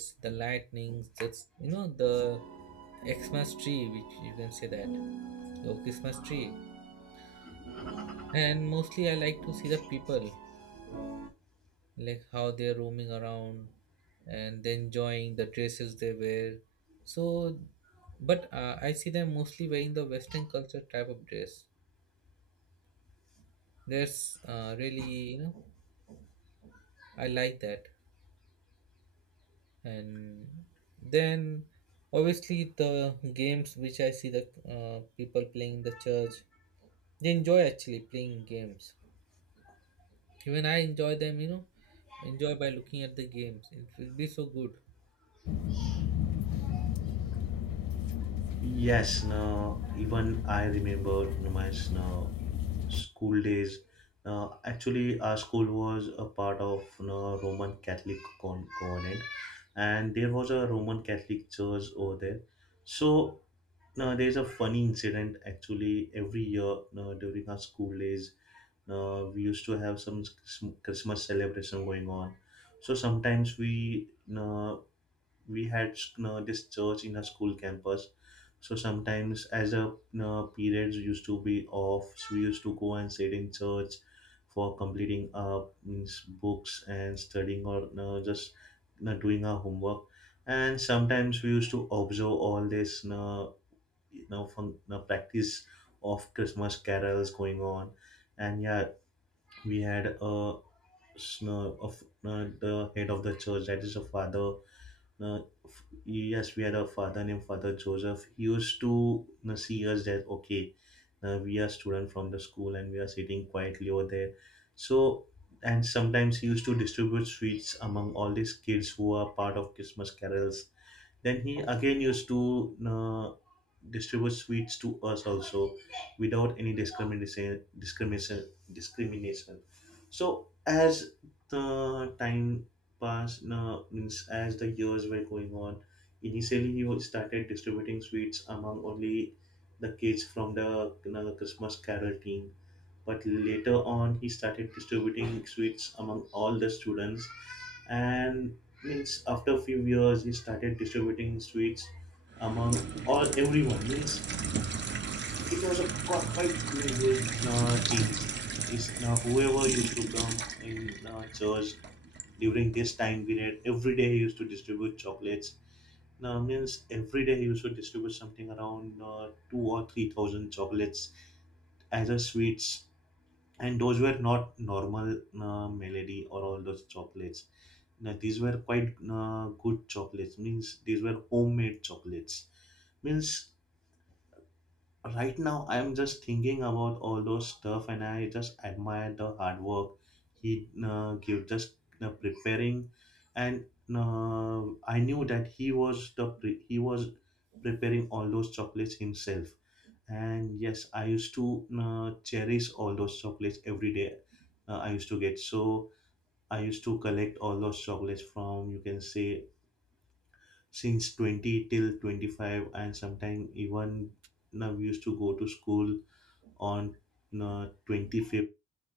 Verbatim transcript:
the lightning, that's you know the Xmas tree, which you can say that the Christmas tree, and mostly I like to see the people like how they're roaming around and they enjoying the dresses they wear. So, but uh, I see them mostly wearing the Western culture type of dress. There's uh, really you know I like that. And then obviously the games which I see the uh, people playing in the church, they enjoy actually playing games. Even I enjoy them, you know enjoy by looking at the games. It will be so good. Yes, no, even I remember my no, school days. Uh, actually, our school was a part of no, Roman Catholic con- covenant, and there was a Roman Catholic church over there. So, no, there's a funny incident actually every year no, during our school days. Uh, we used to have some s- Christmas celebration going on. So sometimes we no, we had uh, this church in a school campus. So sometimes as a uh, periods used to be off, so we used to go and sit in church for completing uh, means books and studying, or uh, just uh, doing our homework. And sometimes we used to observe all this uh, you know from the practice of Christmas carols going on. And yeah, we had a, s- uh, of uh, the head of the church, that is a father. uh, f- yes, we had a father named Father Joseph. He used to you know, see us that okay, uh, we are student from the school and we are sitting quietly over there. So, and sometimes he used to distribute sweets among all these kids who are part of Christmas carols. Then he again used to uh, distribute sweets to us also, without any discrimination. Discrimination. Discrimination. So as the time passed, uh, means as the years were going on, initially he was started distributing sweets among only the kids from the you know, Christmas Carol team. But later on, he started distributing sweets among all the students, and means after a few years, he started distributing sweets among all everyone. Means it was a quite quite good uh, thing. Is uh, whoever used to come in uh, church during this time period, every day he used to distribute chocolates. Now means every day he used to distribute something around uh, two or three thousand chocolates as a sweets, and those were not normal uh, melody or all those chocolates. Now these were quite uh, good chocolates. Means these were homemade chocolates. Means right now I'm just thinking about all those stuff, and I just admire the hard work he uh, give just uh, preparing. And uh, I knew that he was the pre- he was preparing all those chocolates himself. And yes, I used to uh, cherish all those chocolates every day. uh, I used to get, so I used to collect all those chocolates from, you can say, since twenty till twenty-five, and sometimes even now we used to go to school on uh, twenty-fifth.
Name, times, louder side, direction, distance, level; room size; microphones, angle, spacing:
voice 1, 0.0-2.4 3.0-4.9 5.6-6.5 7.2-7.3 8.3-10.3 12.0-13.7 14.3-16.6 17.1-17.7 18.2-21.6 23.9-25.6 26.1-26.2 27.1-27.8 29.8-30.7 31.0-31.7 32.1-36.4 37.2-38.9 40.4-41.6 42.2-44.7 197.5-197.6, right 9 dB, 80° right, 0.6 m, -33 dB
sound 1, 2.0-11.3, right 6 dB, 50° right, 1.5 m, -44 dB
voice 2, 7.4-8.3 20.3-20.4 25.0-25.1 35.9-36.0 42.1-42.3 45.7-46.0 46.7-46.8 48.6-52.3 52.9-53.8 54.2-62.4 62.9-63.4 64.0-68.3 68.9-72.3 72.8-74.0 74.3-74.8 75.5-78.1 78.7-84.0 84.6-88.7 89.0-90.0 90.5-93.5 94.1-95.6 96.0-97.9 98.4-98.9 99.5-100.6 101.2-101.9 102.2-104.6 105.2-105.5 106.1-110.7 111.2-114.3 114.8-115.2 115.6-123.3 123.8-129.6 130.1-131.1 131.5-132.6 133.0-135.8 136.2-139.3 139.8-142.5 143.1-148.5 148.8-151.9 152.4-154.2 154.8-154.9 155.2-158.3 158.7-161.7 162.4-165.5 166.2-171.3 171.9-172.8 173.6-177.4 178.0-182.4 183.0-183.4 185.0-189.9 190.4-191.7 192.0-192.9 193.3-193.6 193.9-197.1 197.6-199.5 200.1-204.2 204.7-205.9 206.5-209.4 210.7-214.1 214.5-216.0 216.6-216.9 217.3-218.4, equal, ahead, 1.5 m, -32 dB
sound 2, 45.5-53.0, left 10 dB, 55° left, 0.5 m, -33 dB
sound 3, 152.3-162.3 162.7-162.9, right 6 dB, 25° right, 0.6 m, -35 dB
5.6 x 2.8 x 2.5 m
hypercardioid pair, 50°, 42 cm